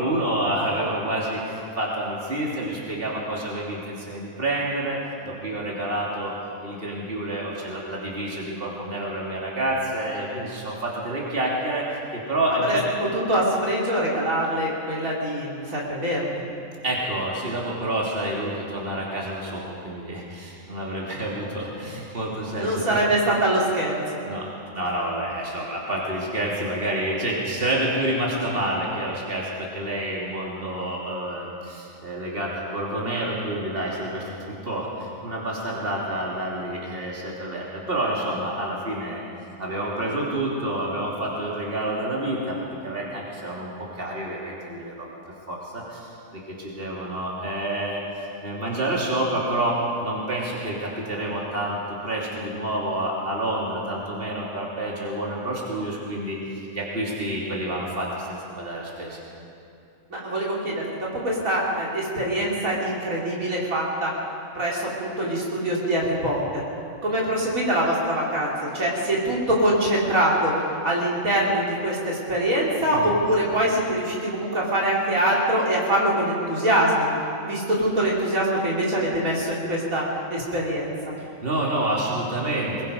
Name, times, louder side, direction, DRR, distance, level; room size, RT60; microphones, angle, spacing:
voice 1, 0.0-6.3 6.6-12.9 16.8-23.0 24.3-24.5 24.7-39.2 39.6-42.6 42.8-46.2 46.5-59.2 72.9-73.1 81.2-82.8, right 1 dB, 40° right, -4 dB, 3.5 m, -28 dB
voice 2, 13.3-16.2 22.6-24.0 60.1-64.1 64.5-66.6 67.0-70.5 70.8-77.1 77.5-80.0 80.3-80.9, right 1 dB, 80° right, -5 dB, 3.9 m, -24 dB
23.0 x 21.5 x 5.4 m, 2.6 s
omnidirectional pair, 1.4 m